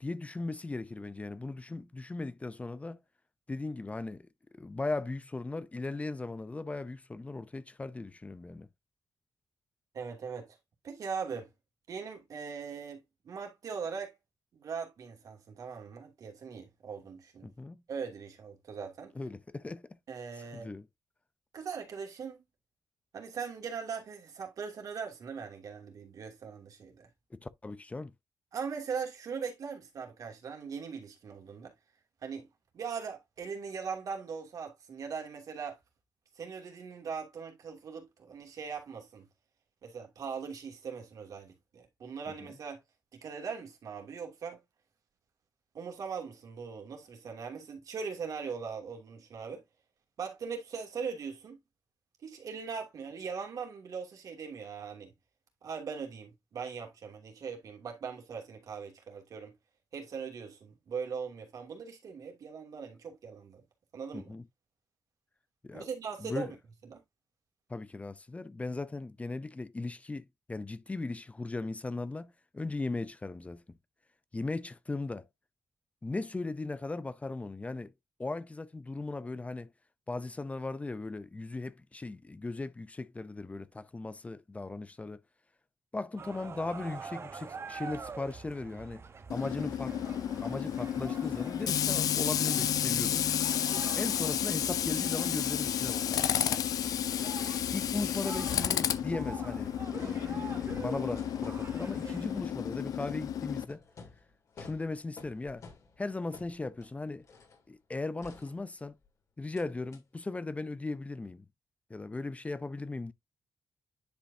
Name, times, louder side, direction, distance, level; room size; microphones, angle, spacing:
voice 1, 0.0-3.0 3.5-4.3 4.5-8.7 17.4-17.8 19.1-20.0 20.4-20.9 27.3-28.1 42.3-42.4 64.1-64.5 65.6-65.9 66.2-66.5 67.7-73.6 74.3-75.3 76.0-77.9 78.2-79.7 80.1-85.2 85.9-89.0 89.3-90.0 90.4-93.3 94.0-96.3 97.4-103.8 104.6-105.6 106.0-107.3 107.7-109.0 109.4-111.5 111.9-113.1, left 3 dB, 20° left, 0.6 m, -38 dB
voice 2, 9.9-10.5 10.8-11.5 11.9-14.1 14.5-17.5 17.9-19.1 20.1-20.7 21.5-22.4 23.1-27.1 28.5-31.7 32.2-32.5 32.7-35.8 36.4-39.2 39.8-42.8 43.1-44.6 45.7-49.6 50.2-51.6 52.2-55.1 55.6-59.5 59.9-63.6 63.9-64.3 65.7-66.5 66.9-67.0, right 6 dB, 70° right, 2.6 m, -40 dB
sound 1, 86.2-102.5, right 5 dB, 45° right, 1.0 m, -46 dB
Tools, 89.3-103.6, left 10 dB, 85° left, 0.6 m, -31 dB
sound 2, 97.9-99.5 99.8-100.7 101.1-107.7 108.2-109.1 109.5-109.6 109.9-110.0, left 4 dB, 60° left, 2.8 m, -54 dB
10.5 x 5.0 x 2.7 m
cardioid pair, 85°, 6 cm